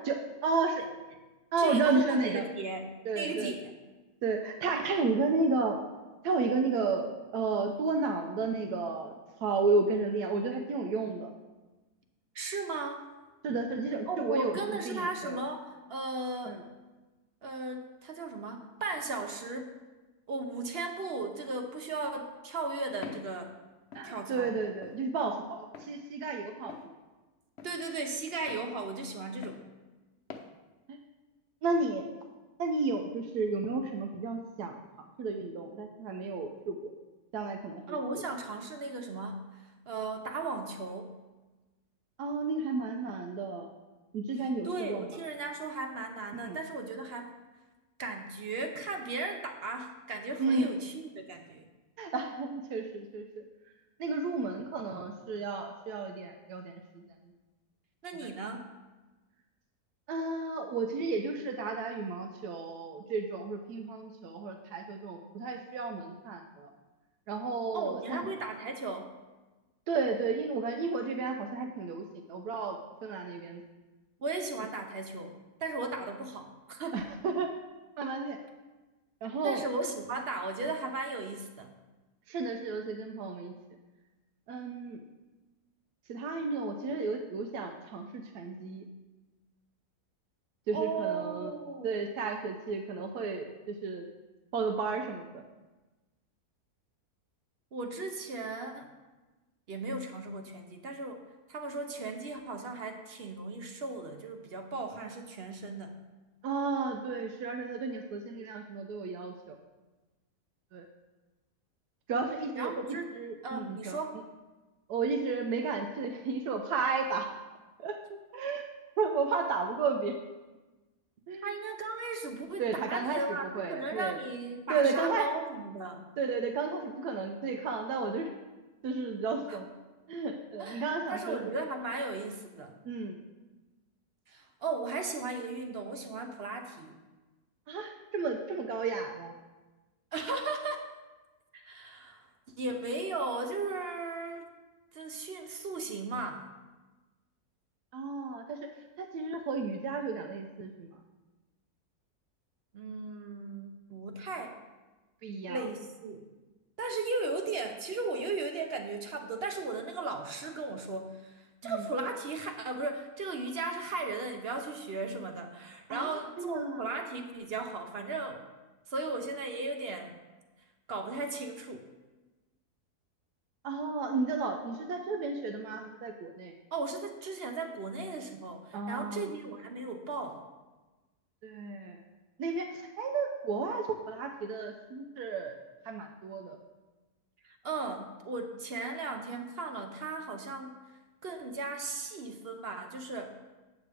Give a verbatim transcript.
就哦是哦，我知道你说那个，节，对对对那个节。对，它它有一个那个，它有一个那个呃多囊的那个操，我有跟着练，我觉得还挺有用的。是吗？是的，是的，这种哦，就我有我病，我跟的是他什对，么呃嗯，呃，他叫什么？半小时，我五千步，这个不需要跳跃的这个跳操。对对对，就是不好好膝膝盖友好是吗？对对对，膝盖友好，我就喜欢这种。那你那你有就是有没有什么比较想尝试的运动，但是还没有试过，将来可能会啊，我做？想尝试那个什么，呃，打网球。哦，那个还蛮难的，你之前有试对，过吗？我听人家说还蛮难的，嗯但是我觉得还感觉看别人打，感觉很有嗯，趣的感觉。确实确实，那个入门可能是要是要一点要点时间的，那我感觉。你呢？嗯，我其实也就是打打羽毛球这种，或者乒乓球或者台球这种不太需要门槛的。然后哦，你还会打台球？对对，英我感觉英国这边好像还挺流行的，我不知道芬兰那边。我也喜欢打台球，但是我打的不好。慢慢练。然后但是我喜欢打，我觉得还蛮有意思的。是的，是的尤其跟朋友们一起。嗯，其他运动我其实有有想尝试拳击，就是可能哦，对下个学期可能会就是报个班儿什么的。我之前也没有尝试过拳击，但是他们说拳击好像还挺容易瘦的，就是比较暴汗，是全身的。啊，对，是，而且它对你核心力量什么都有要求。对，主要是一直然后我之，一直，嗯，嗯，你说，嗯，你说，我一直没敢去的原因是我怕挨打，我怕打不过别人。他应该刚开始不会对，他刚开打你的吧？始不会，他可能让对，你对对，刚打沙开，包什么的。对对对，刚开始不可能对抗，但我就是就是比较怂。对，你刚刚想但是我觉得说什么？还蛮有意思的。嗯，哦，我还喜欢一个运动，我喜欢普拉提。啊，这么这么高雅吗？也没有，就是这训塑形嘛。哦，但是它其实和瑜伽有点类似，是吗？嗯，不太不一样。类似，但是又有点，其实我又有点感觉差不多。但是我的那个老师跟我说，这个嗯，普拉提害，呃，不是，这个瑜伽是害人的，你不要去学什么的。然啊，后做普真的吗？拉提比较好，反正，所以我现在也有点搞不太清楚。哦，你的老你是在这边学的吗？还是在国内？哦，我是在之前在国内的时候，然后这边我还没有报。对，那边，哎，那国外做普拉提的是不是还蛮多的？嗯，我前两天看了，它好像更加细分吧，就是。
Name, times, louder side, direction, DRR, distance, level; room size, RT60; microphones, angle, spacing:
voice 1, 0.1-0.8 1.5-2.5 3.0-3.5 4.2-5.8 6.2-9.1 9.4-11.3 13.4-15.4 16.5-16.6 23.9-26.9 30.9-31.0 31.6-32.1 32.6-34.7 35.2-36.9 37.3-38.0 42.2-43.7 44.1-45.1 46.3-46.6 50.4-50.7 52.0-53.4 54.0-57.0 60.1-66.7 67.3-68.3 69.9-73.6 76.9-77.5 78.0-78.4 79.2-79.6 82.3-83.5 84.5-85.0 86.1-88.8 90.7-91.5 91.8-94.1 94.5-95.4 106.4-109.6 110.7-110.9 112.1-114.0 114.9-117.3 117.8-118.0 118.3-118.6 119.0-120.1 121.3-121.5 122.6-124.2 124.7-125.3 126.2-128.3 128.8-129.7 130.1-131.5 132.8-133.2 137.7-139.4 147.9-148.6 149.0-150.9 155.2-155.6 161.6-161.9 165.9-166.8 173.6-176.5 178.7-179.3 181.4-182.0 182.4-185.6 185.8-186.6, right 4 dB, 90° right, 5 dB, 1.2 m, -32 dB
voice 2, 1.6-2.9 3.1-3.8 12.3-13.1 14.1-16.6 17.4-19.7 20.3-23.5 24.0-24.5 27.6-29.6 37.9-39.4 39.9-41.1 44.4-47.4 48.0-51.7 58.0-58.7 67.7-69.1 74.2-75.3 75.6-77.0 79.4-81.7 90.7-92.0 97.7-98.9 99.7-101.2 101.5-106.0 112.6-114.2 121.4-126.1 129.5-129.6 130.6-132.7 134.3-137.0 140.1-140.9 141.5-142.3 142.6-144.6 144.9-146.4 152.7-154.6 155.5-156.3 156.8-168.4 168.9-170.1 170.9-171.8 176.7-180.4 187.4-190.7 191.2-193.3, right 3 dB, 55° right, 5 dB, 0.7 m, -36 dB
Walk footsteps, 23.0-23.3 23.9-24.1 24.8-25.0 25.7-25.9 26.7-26.9 27.6-27.7 28.5-28.7 29.4-29.6 30.3-30.5, left 5 dB, 55° left, 0.8 m, -44 dB
8.3 x 8.1 x 3.4 m, 1.2 s
omnidirectional pair, 1.6 m